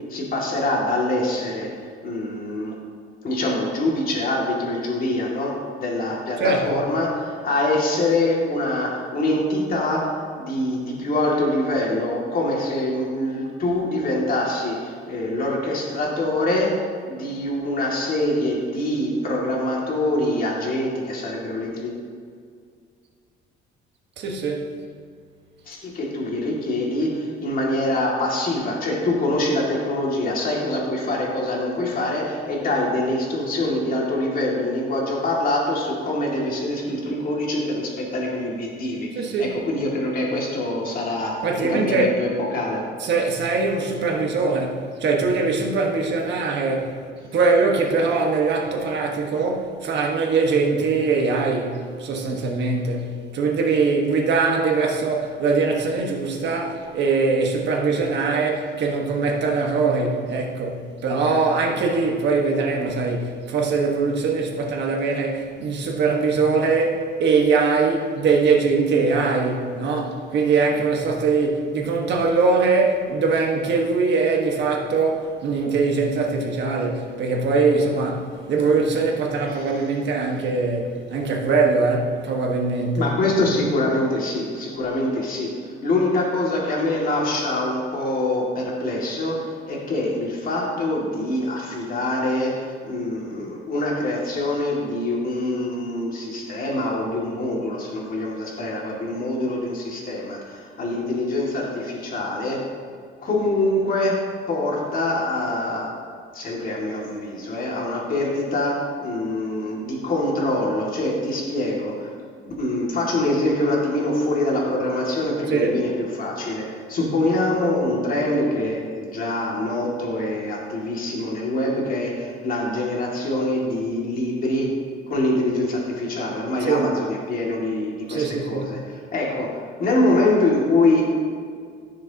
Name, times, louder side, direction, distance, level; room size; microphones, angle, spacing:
voice 1, 0.1-1.7 2.0-2.7 3.2-16.7 17.0-22.0 25.7-42.8 79.5-79.7 83.0-102.6 103.2-104.2 104.5-105.9 106.3-112.1 112.4-124.7 125.1-131.1, left 1 dB, 45° left, 2.2 m, -24 dB
voice 2, 6.4-6.8 24.2-24.7 39.1-39.5 41.4-42.1 43.0-47.0 47.3-83.2 115.5-115.8 126.7-126.8 128.1-128.7, right 4 dB, 60° right, 1.4 m, -22 dB
15.0 x 6.6 x 2.9 m
cardioid pair, 150°, 20 cm